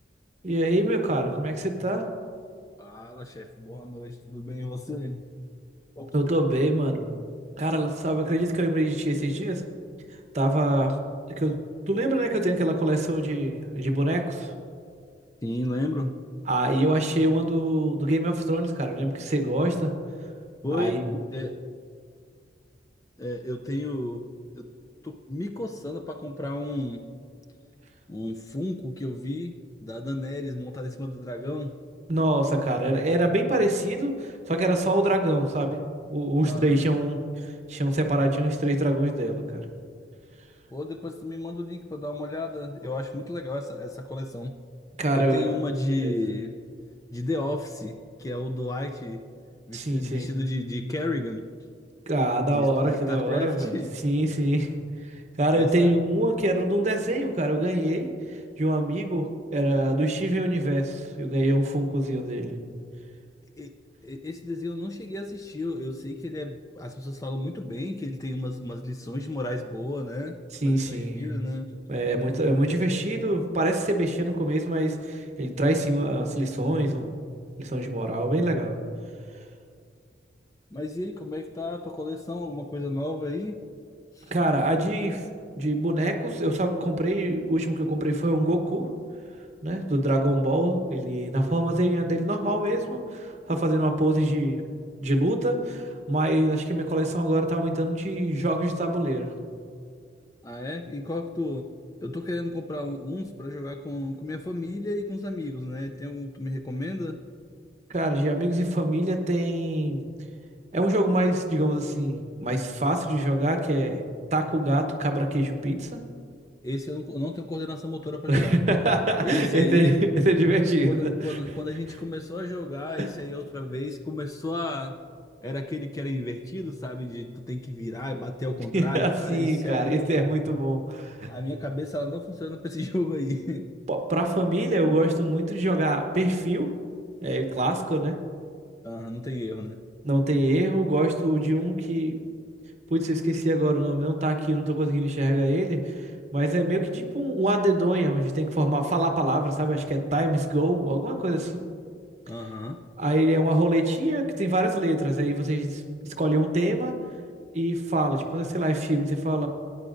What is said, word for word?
E aí, meu cara, como é que você tá? Fala, chefe. Boa noite, tudo bem? E você? Eu tô bem, mano. Cara, sabe, acredito que eu lembrei de ti esses dias? Tava. é que eu- Tu lembra, né, que eu tenho aquela coleção de, de bonecos? Sim, lembro. Aí eu achei uma do, do Game of Thrones, cara. Eu lembro que você gosta. Foi. Aí. é, é, eu tenho. Eu tô me coçando para comprar um, um Funko que eu vi da Daenerys montada em cima do dragão. Nossa, cara, era, era bem parecido, só que era só o dragão, sabe? O- Os três Ah, tinham, tinham separadinho os três dragões dela, cara. pô, depois tu me manda o link para dar uma olhada. Eu acho muito legal essa, essa coleção. Eu Cara, tenho uma eu. de, de The Office, que é o Dwight Sim, vestido, vestido sim. de, de Kerrigan, Ah, da de hora, que da hora, StarCraft. mano. Sim, sim. Cara, eu Essa. tenho uma que era de um desenho, cara. Eu ganhei de um amigo, era do Steven Universo. Eu ganhei um Funkozinho dele. E- e- Esse desenho eu não cheguei a assistir. Eu eu sei que ele é. As pessoas falam muito bem, que ele tem umas, umas lições de morais boas, né? Pra, Sim, pra filho, sim. né? É muito, é muito divertido. Parece ser bestinha no começo, mas ele traz sim as lições, lições de moral, bem legal. Mas e aí, como é que tá a tua coleção? Alguma coisa nova aí? Cara, a de, de bonecos, eu só comprei, o último que eu comprei foi um Goku, né, do Dragon Ball, ele na formazinha dele normal mesmo, tá fazendo uma pose de, de luta, mas acho que minha coleção agora tá aumentando de jogos de tabuleiro. Ah, é? E qual que tu. Eu tô querendo comprar uns pra jogar com, com minha família e com os amigos, né? Tem algum que tu me recomenda? Cara, de amigos e família tem. É um jogo mais, digamos assim, mais fácil de jogar, que é Taco Gato, Cabra Queijo Pizza. Esse eu não, eu não tenho coordenação motora pra jogar. Esse Esse aí. é, esse é Quando, divertido. quando, quando a gente começou a jogar esse aí outra vez, começou a. Era aquele que era invertido, sabe? De tu tem que virar e bater ao contrário. Cara, Assim, esse cara, esse é aí. muito bom. A minha cabeça ela não funciona pra esse jogo aí. Pô, pra família, eu gosto muito de jogar Perfil, é clássico, né? Ah, não tem erro, né? Não tem erro. Gosto de um que. Putz, eu esqueci agora o nome, não tá aqui, não tô conseguindo enxergar ele. Mas é meio que tipo um adedonha, a gente tem que formar, falar palavras, sabe? Acho que é Times Go, alguma coisa assim. Aham. Aí é uma roletinha que tem várias letras. Aí você escolhe um tema e fala, tipo, sei lá, é filme, você fala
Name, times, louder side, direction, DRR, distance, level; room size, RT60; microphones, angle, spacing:
voice 1, 0.4-2.1 6.1-7.0 7.6-9.6 10.3-10.9 11.4-11.5 11.9-14.5 16.5-19.9 20.7-21.2 32.1-35.8 36.0-39.6 45.0-45.4 45.9-46.1 49.7-50.3 52.1-53.8 54.0-54.7 55.4-62.5 70.6-71.2 71.9-78.8 84.3-85.2 85.6-88.9 89.6-94.6 95.0-99.3 107.9-110.0 110.7-114.0 114.3-116.0 118.3-119.9 120.2-121.4 123.0-123.1 128.7-131.3 133.9-136.7 137.2-138.1 140.0-142.1 142.9-151.6 153.0-155.8 156.2-156.9 157.5-159.5, right 1 dB, 40° right, 4 dB, 0.9 m, -25 dB
voice 2, 2.8-5.2 6.0-6.1 15.4-16.2 20.6-21.0 21.3-21.6 23.2-24.3 24.5-24.7 25.0-27.1 28.1-31.7 36.5-36.9 40.7-44.5 45.1-46.6 47.1-49.3 49.7-51.5 52.5-53.9 55.5-56.0 63.6-63.7 64.0-71.8 80.7-83.6 84.2-84.3 100.4-101.7 102.0-107.2 116.6-118.5 119.2-120.0 120.8-125.0 125.4-130.2 131.3-133.7 138.8-139.8 152.3-152.8, left 1 dB, 20° left, 5 dB, 0.4 m, -32 dB
18.0 x 9.7 x 2.6 m, 2.2 s
head